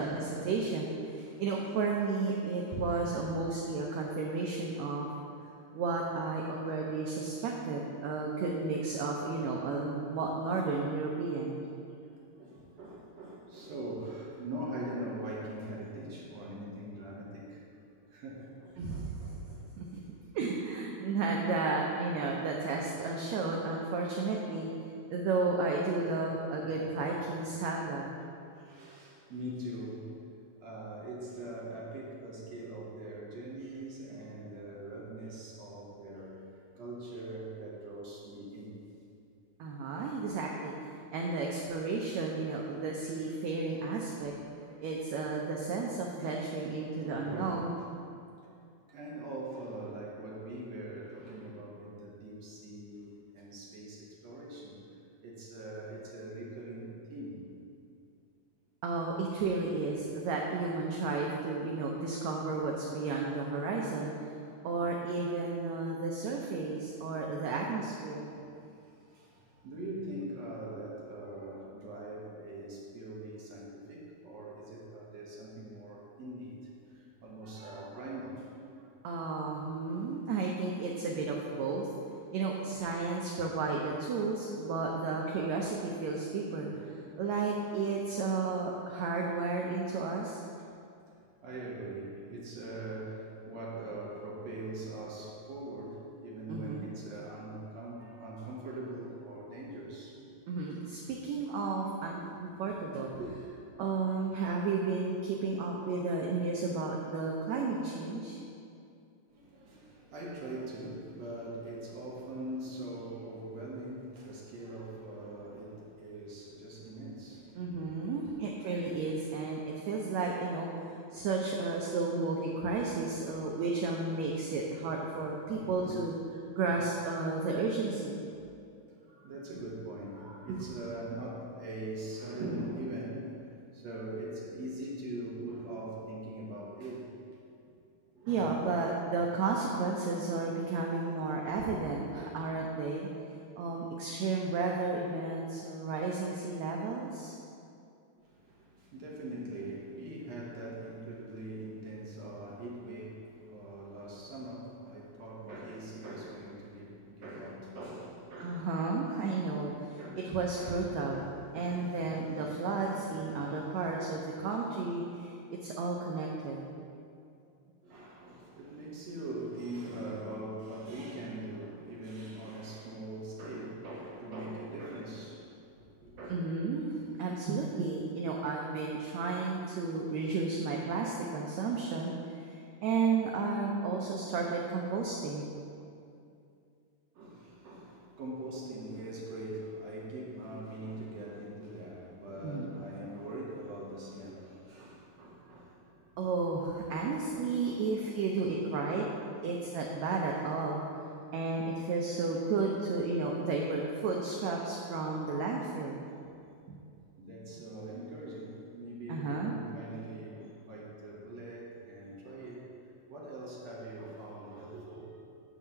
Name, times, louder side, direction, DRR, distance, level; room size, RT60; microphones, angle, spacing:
voice 1, 0.0-5.1 5.7-11.6 18.8-19.4 19.8-20.0 20.3-24.7 25.1-28.1 39.6-44.3 44.8-47.7 58.8-64.1 64.6-68.3 79.0-81.9 82.3-90.4 96.5-96.9 100.5-103.1 103.8-108.4 117.5-120.7 121.1-126.1 126.5-128.1 138.3-143.1 143.6-147.4 158.4-166.7 176.3-182.1 182.4-185.5 192.4-192.8 196.2-199.0 199.4-201.0 201.3-205.9 206.7-206.8 209.1-209.5, right 4 dB, 85° right, 0 dB, 1.6 m, -33 dB
voice 2, 2.3-3.1 5.9-6.0 6.5-6.6 7.3-7.4 8.6-9.1 11.8-17.7 18.0-20.0 28.5-30.1 30.6-38.8 39.9-40.2 44.7-44.8 46.2-46.4 46.9-47.8 48.9-57.5 68.6-76.6 76.9-78.9 82.8-83.1 86.6-87.3 87.9-88.0 90.6-90.7 91.4-100.2 101.5-101.6 102.8-103.3 109.3-118.4 121.1-121.2 125.0-125.2 125.4-126.1 126.6-126.8 129.0-137.1 138.1-138.6 140.6-142.0 148.2-158.7 160.0-160.3 160.6-161.3 167.8-176.4 187.1-196.2 196.9-199.4 206.0-206.1 206.4-206.5 207.2-212.7 213.1-215.1, right 1 dB, 65° right, -4 dB, 1.9 m, -43 dB
8.7 x 3.6 x 6.8 m, 2.5 s
omnidirectional pair, 3.9 m